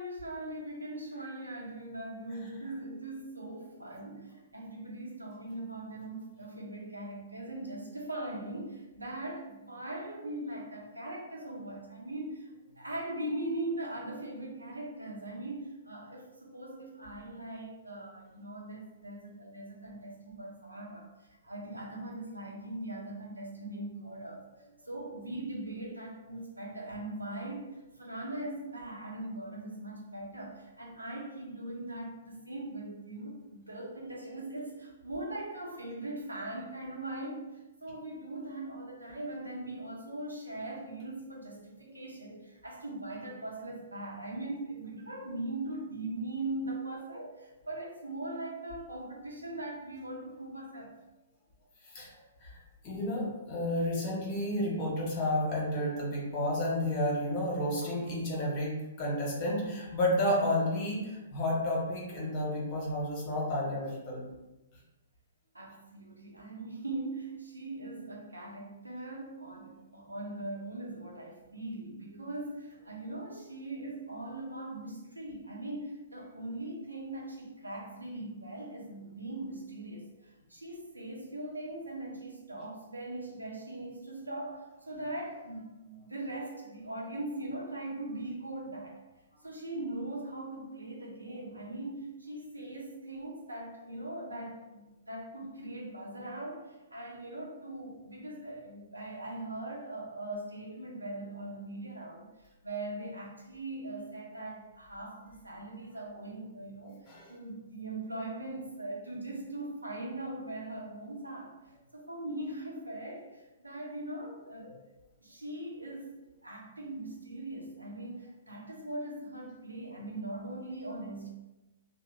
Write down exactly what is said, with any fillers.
Surely we can surely argue that though because it is so fun. Everybody is talking about their uh, favorite characters and justifying that why do we like that character so much. I mean, and demeaning the other favorite characters. I mean, uh, if suppose if I like, uh, you know, there's there's a there's a contestant called Farah, uh, the other one is liking the other contestant named Gaurav. So we debate that who's better and why Farhana is bad and Gaurav is much better. And I keep doing that the same with you. The contestants, it's more like a favorite fan kind of vibe. So we do that all the time, and then we also share reels for justification as to why that person is bad. I mean, we do not mean to demean the person, but it's more like a competition that we want to prove ourselves. You know, uh, recently reporters have entered the Big Boss and they are, you know, roasting each and every contestant. But the only hot topic in the Big Boss house is not Tanya Mittal. Absolutely. I mean, she is a character on on her own, is what I feel. Because uh, you know, she is all about mystery. I mean, the only thing that she cracks really well is being mysterious. She says few things and then she stops where he- where she needs to stop, so that mm, the rest, the audience, you know, try to decode that. So she knows how to play the game. I mean, she says things that you know that that could create buzz around, and you know to because uh, i i heard a, a statement where there was on the media round where they actually uh, said that half of the salaries are going uh, you know to the employments uh, to just to find out where her homes are. So for me I felt that you know uh, she is acting mysterious. I mean, that is what is her play. I mean, not only on Instagram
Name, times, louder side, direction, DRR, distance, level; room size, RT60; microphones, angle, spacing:
voice 1, 0.0-21.1 21.4-24.4 24.9-37.5 37.8-50.9 65.5-89.0 89.4-111.5 111.9-114.8 115.2-116.1 116.4-121.3, right 2 dB, 85° right, -2 dB, 0.9 m, -40 dB
voice 2, 52.8-64.3 107.1-107.3, left 1 dB, 35° left, -4 dB, 1.5 m, -31 dB
3.0 x 2.4 x 3.6 m, 1.1 s
figure-of-eight pair, 120°, 0 cm